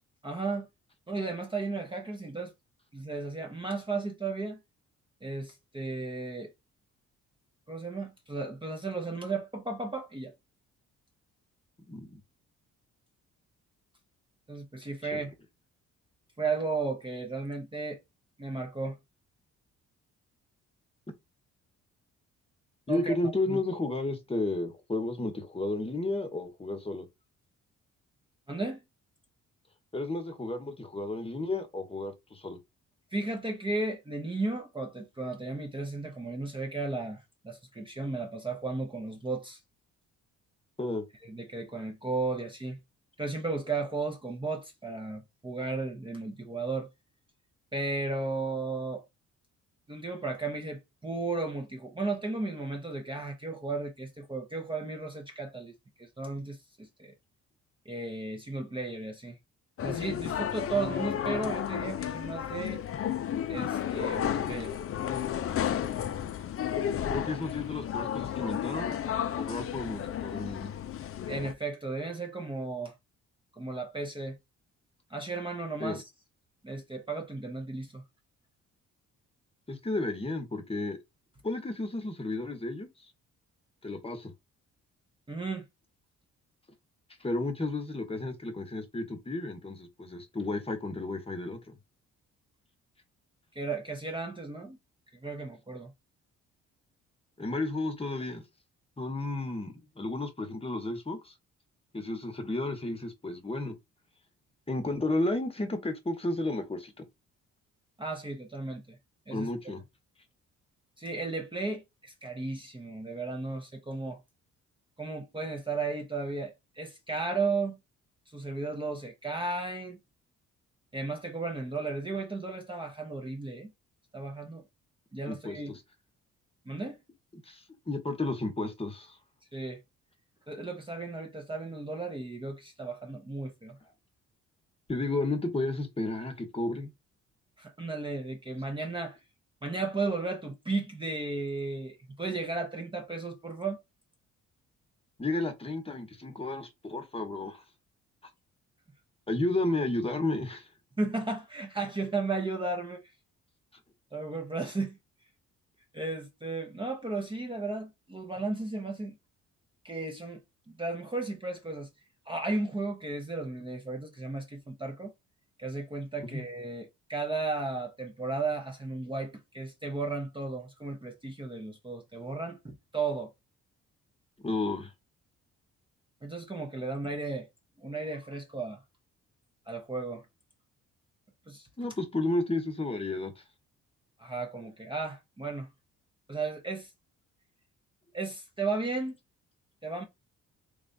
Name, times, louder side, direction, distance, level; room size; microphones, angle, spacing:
voice 1, 0.2-0.7 1.1-2.5 2.9-4.6 5.2-6.5 7.7-10.3 14.5-15.3 16.4-18.0 18.4-19.0 22.9-23.1 23.5-23.6 28.5-28.8 33.1-39.6 41.2-42.8 43.2-46.9 47.7-49.0 49.9-55.7 56.0-57.1 57.9-59.4 59.8-62.8 63.5-64.8 71.3-72.9 73.5-74.4 75.1-76.0 76.6-78.0 85.3-85.7 93.5-94.8 95.2-95.9 108.0-109.0 109.3-109.5 111.0-114.2 115.0-117.8 118.3-120.0 120.9-123.7 124.1-124.6 125.1-125.7 126.7-127.0 129.5-129.8 130.5-133.8 137.6-139.2 139.6-143.8 151.0-153.0 154.1-155.0 155.9-159.1 159.8-160.4 160.8-161.9 162.3-165.1 165.6-173.3 176.2-177.5 177.8-178.8 179.7-180.2 181.5-181.7 184.2-185.7 186.3-186.9 188.1-189.2 189.8-190.0, right 3 dB, 15° right, 0.7 m, -34 dB
voice 2, 11.9-12.2 15.1-15.2 22.9-27.1 29.9-32.6 40.8-41.0 67.1-69.0 69.3-70.8 75.8-76.0 79.7-81.0 81.4-82.9 83.8-84.3 87.2-91.6 97.4-98.4 99.0-101.3 101.9-103.8 104.7-106.9 109.3-109.8 125.3-125.8 127.4-129.2 134.9-136.9 145.2-147.6 149.3-150.7 166.3-166.4 174.4-174.9 181.8-183.4, left 2 dB, 20° left, 1.0 m, -32 dB
sound 1, 59.8-71.5, left 10 dB, 45° left, 0.5 m, -32 dB
3.2 x 2.3 x 3.9 m
cardioid pair, 90°, 30 cm